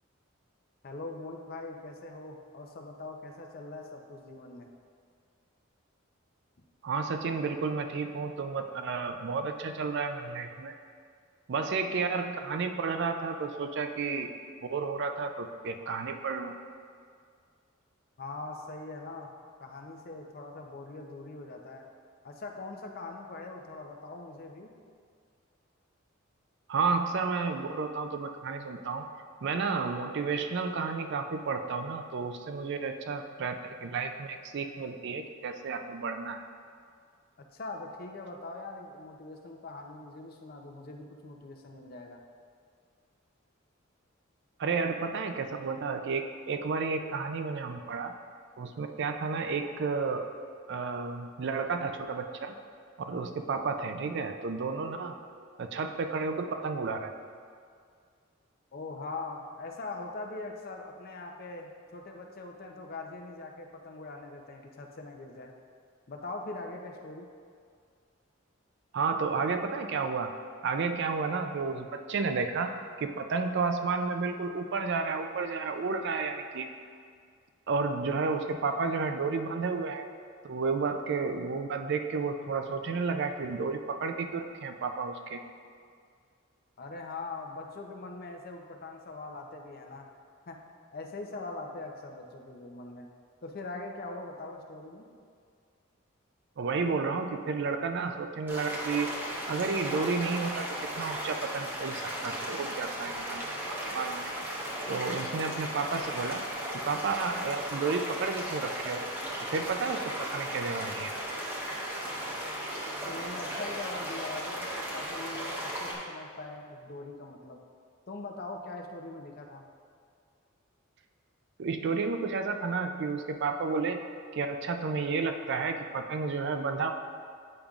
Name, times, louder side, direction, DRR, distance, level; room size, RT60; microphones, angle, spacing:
voice 1, 0.8-4.7 18.2-19.3 19.6-21.9 22.2-24.7 37.5-42.2 58.7-65.5 66.1-67.3 86.8-90.1 90.5-90.6 90.9-93.1 93.4-95.1 113.1-117.6 118.1-119.7, left 2 dB, 50° left, 3 dB, 0.5 m, -42 dB
voice 2, 6.8-10.7 11.5-14.3 14.6-16.5 26.7-29.1 29.4-36.4 44.6-48.1 48.6-50.3 50.7-52.5 53.0-55.2 55.6-57.1 68.9-70.3 70.6-72.7 73.0-76.7 77.7-80.1 80.4-85.4 96.6-99.1 99.5-104.3 104.9-106.4 106.7-109.1 109.5-111.1 121.6-124.0 124.3-126.9, right 4 dB, 55° right, 6 dB, 0.4 m, -32 dB
sound 1, 98.5-116.0, right 1 dB, 10° right, 0.8 m, -36 dB
8.7 x 5.1 x 2.4 m, 2.1 s
head